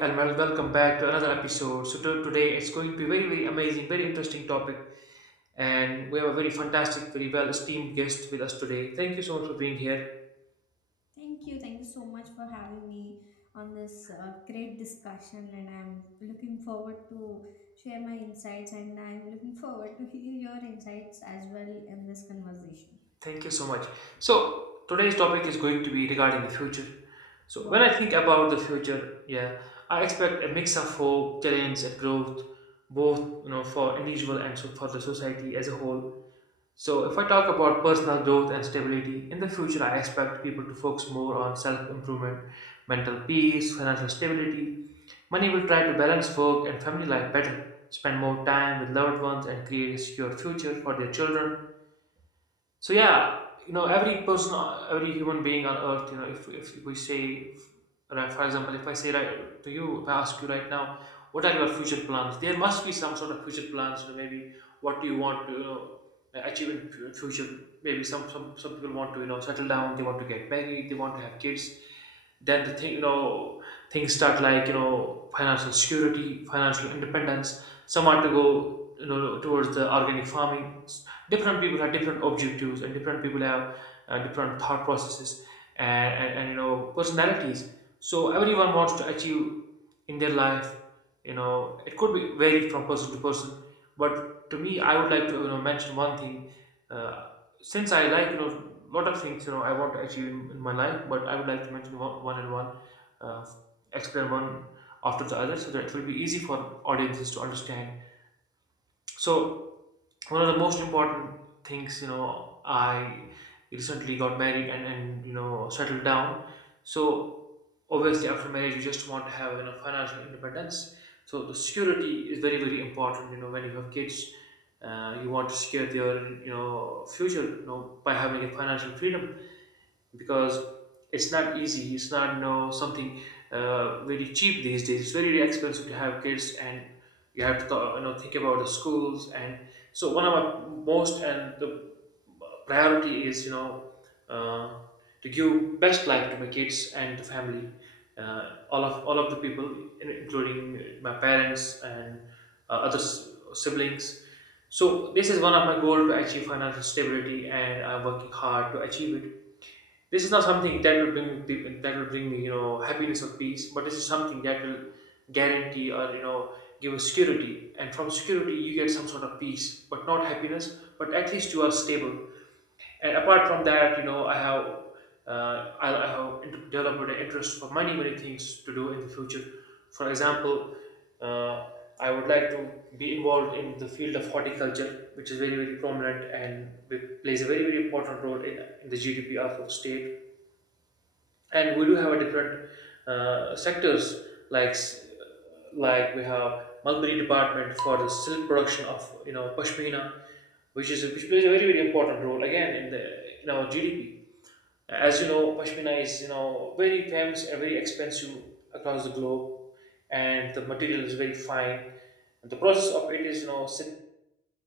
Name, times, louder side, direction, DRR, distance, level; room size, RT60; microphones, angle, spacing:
voice 1, 0.0-4.7 5.1-5.3 5.6-10.0 23.2-24.5 24.9-32.3 32.9-36.0 36.8-44.7 45.1-47.6 48.0-51.5 52.8-53.3 53.6-57.4 58.1-65.9 66.3-67.6 67.8-78.6 79.0-87.6 88.0-89.5 90.1-90.7 91.2-93.5 94.0-94.1 94.5-96.4 96.9-97.2 97.6-102.7 103.2-103.4 103.9-107.9 109.2-109.5 110.3-111.3 111.6-117.2 117.9-124.5 124.8-129.5 130.3-130.6 131.1-136.8 137.3-141.7 142.4-143.8 144.3-144.8 145.2-159.2 159.6-159.8 160.1-164.8 165.3-172.4 172.8-174.8 175.3-179.4 179.9-180.6 181.2-181.6 182.0-190.0 191.5-194.1 194.5-200.4 200.8-204.1 204.9-208.4 208.8-209.4 210.1-211.8 212.4-213.8, right 2 dB, 20° right, 3 dB, 0.6 m, -28 dB
voice 2, 11.2-13.2 13.5-17.4 17.8-22.8 27.6-27.9, left 6 dB, 75° left, 5 dB, 0.6 m, -41 dB
4.0 x 2.3 x 3.4 m, 0.86 s
cardioid pair, 90°, 20 cm